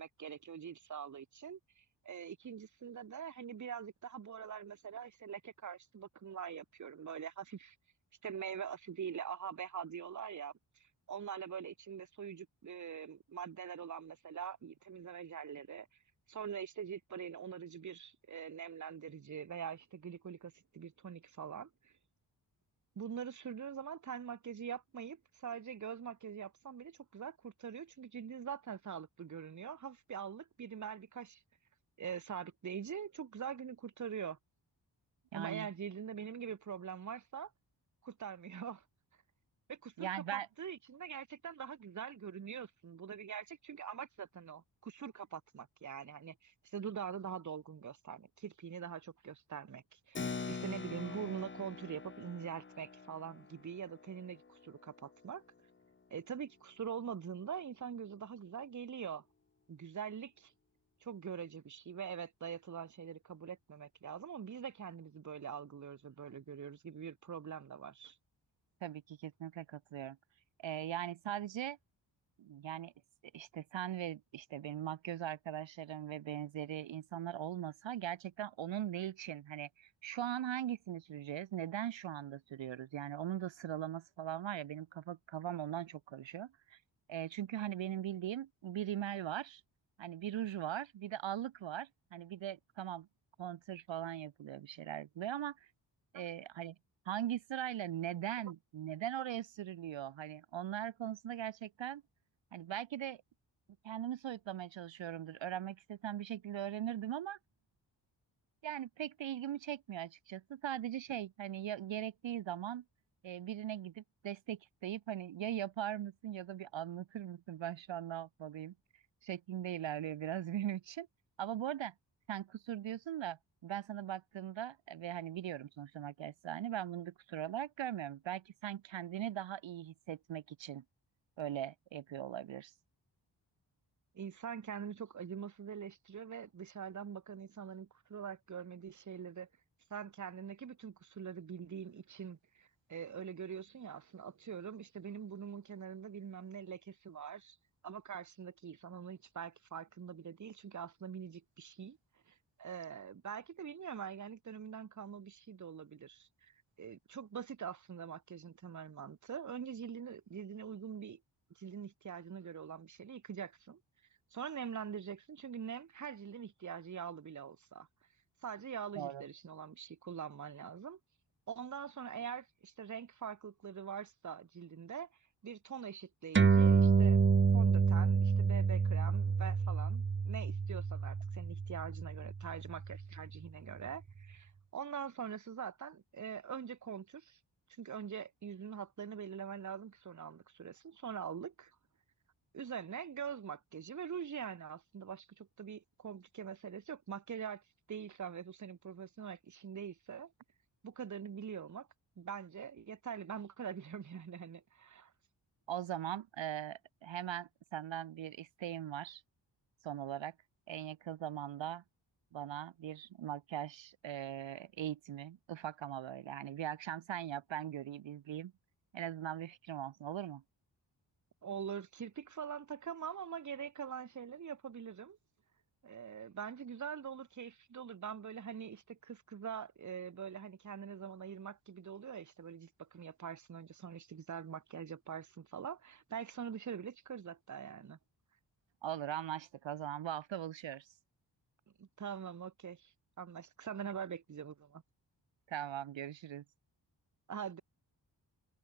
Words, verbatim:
gerekiyor cilt sağlığı için. E, ikincisinde de hani birazcık daha bu aralar mesela işte leke karşıtı bakımlar yapıyorum. Böyle hafif işte meyve asidiyle AHA BEHA diyorlar ya. Onlarla böyle içinde soyucu e, maddeler olan mesela temizleme jelleri. Sonra işte cilt bariyeri onarıcı bir e, nemlendirici veya işte glikolik asitli bir tonik falan. Bunları sürdüğün zaman ten makyajı yapmayıp sadece göz makyajı yapsam bile çok güzel kurtarıyor. Çünkü cildin zaten sağlıklı görünüyor. Hafif bir allık, bir rimel, birkaç e, sabitleyici çok güzel günü kurtarıyor. Ama Yani eğer cildinde benim gibi problem varsa kurtarmıyor. Ve kusur yani ben kapattığı için de gerçekten daha güzel görünüyorsun. Bu da bir gerçek çünkü amaç zaten o. Kusur kapatmak yani. Hani işte dudağını daha dolgun göstermek, kirpiğini daha çok göstermek. İşte ne bileyim burnuna kontür yapıp inceltmek falan gibi ya da tenindeki kusuru kapatmak. E, tabii ki kusur olmadığında insan gözü daha güzel geliyor. Güzellik çok görece bir şey ve evet dayatılan şeyleri kabul etmemek lazım ama biz de kendimizi böyle algılıyoruz ve böyle görüyoruz gibi bir problem de var. tabii ki kesinlikle katılıyorum. Ee, yani sadece yani işte sen ve işte benim makyöz arkadaşlarım ve benzeri insanlar olmasa gerçekten onun ne için hani şu an hangisini süreceğiz? Neden şu anda sürüyoruz? Yani onun da sıralaması falan var ya benim kafa kafam ondan çok karışıyor. E, çünkü hani benim bildiğim bir rimel var. Hani bir ruj var. Bir de allık var. Hani bir de tamam kontür falan yapılıyor bir şeyler yapılıyor ama e, hani hangi sırayla neden neden oraya sürülüyor? Hani onlar konusunda gerçekten hani belki de kendimi soyutlamaya çalışıyorumdur. Öğrenmek istesem bir şekilde öğrenirdim ama yani pek de ilgimi çekmiyor açıkçası. Sadece şey hani ya, gerektiği zaman e, birine gidip destek isteyip hani ya yapar mısın ya da bir anlatır mısın ben şu an ne yapmalıyım şeklinde ilerliyor biraz benim için. Ama bu arada sen kusur diyorsun da ben sana baktığımda ve hani biliyorum sonuçta makyaj hani ben bunu bir kusur olarak görmüyorum. Belki sen kendini daha iyi hissetmek için öyle yapıyor olabilirsin. İnsan kendini çok acımasız eleştiriyor ve dışarıdan bakan insanların kusur olarak görmediği şeyleri sen kendindeki bütün kusurları bildiğin için e, öyle görüyorsun ya aslında atıyorum işte benim burnumun kenarında bilmem ne lekesi var ama karşısındaki insan onun hiç belki farkında bile değil çünkü aslında minicik bir şey. E, belki de bilmiyorum ergenlik döneminden kalma bir şey de olabilir. E, çok basit aslında makyajın temel mantığı. Önce cildini, cildine uygun bir cildin ihtiyacına göre olan bir şeyle yıkacaksın. Sonra nemlendireceksin. Çünkü nem her cildin ihtiyacı yağlı bile olsa. Sadece yağlı Doğru. ciltler için olan bir şey kullanman lazım. Ondan sonra eğer işte renk farklılıkları varsa cildinde bir ton eşitleyici, işte fondöten, işte B B krem ve falan ne istiyorsan artık senin ihtiyacına göre, tercih makyaj tercihine göre. Ondan sonrası zaten e, önce kontür. Çünkü önce yüzünün hatlarını belirlemen lazım ki sonra allık süresin. Sonra allık. Üzerine göz makyajı ve ruj yani aslında başka çok da bir komplike meselesi yok. Makyaj artisti değilsen ve bu senin profesyonel olarak işin değilse bu kadarını biliyor olmak bence yeterli. Ben bu kadar biliyorum yani hani. O zaman e, hemen senden bir isteğim var son olarak. En yakın zamanda bana bir makyaj e, eğitimi ufak ama böyle hani bir akşam sen yap ben göreyim izleyeyim. En azından bir fikrim olsun olur mu? Olur. Kirpik falan takamam ama geriye kalan şeyleri yapabilirim. Ee, bence güzel de olur, keyifli de olur. Ben böyle hani işte kız kıza e, böyle hani kendine zaman ayırmak gibi de oluyor ya işte böyle cilt bakımı yaparsın önce sonra işte güzel bir makyaj yaparsın falan. Belki sonra dışarı bile çıkarız hatta yani. Olur anlaştık o zaman bu hafta buluşuyoruz. Tamam, okey. Anlaştık. Senden haber bekleyeceğim o zaman. Tamam görüşürüz. Hadi.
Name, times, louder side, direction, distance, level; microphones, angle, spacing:
voice 1, 0.0-7.8 8.2-10.5 10.8-15.9 16.3-21.9 23.0-31.4 32.0-34.4 35.3-37.5 38.0-38.8 39.7-55.4 56.1-59.2 59.7-60.5 61.0-68.2 96.1-96.3 134.1-139.5 139.9-147.6 147.8-152.0 152.3-161.2 161.6-163.8 164.3-167.9 168.4-171.0 171.5-175.1 175.4-177.2 177.5-187.4 187.8-191.7 192.5-197.6 197.9-200.3 200.8-201.9 202.2-205.1 221.4-225.2 225.8-238.0 241.8-244.8 247.3-247.6, right 8 dB, 40° right, 1.0 m, -44 dB
voice 2, 35.3-35.7 40.0-40.5 68.8-70.2 70.6-71.8 72.4-72.9 73.3-86.8 87.1-89.6 90.0-93.1 93.4-95.6 96.1-96.8 97.1-102.0 102.5-103.2 103.8-107.4 108.6-112.8 113.2-118.7 119.2-121.1 121.4-121.9 122.3-130.8 131.4-132.7 169.0-169.2 205.7-209.2 209.8-210.3 210.7-211.8 212.3-218.5 218.9-220.4 238.8-240.9 245.5-246.4, right 11 dB, 85° right, 1.0 m, -40 dB
Keyboard (musical), 50.1-56.2, left 4 dB, 25° left, 1.1 m, -45 dB
sound 1, 176.3-183.2, right 5 dB, 25° right, 0.7 m, -29 dB
wide cardioid pair, 120°, 44 cm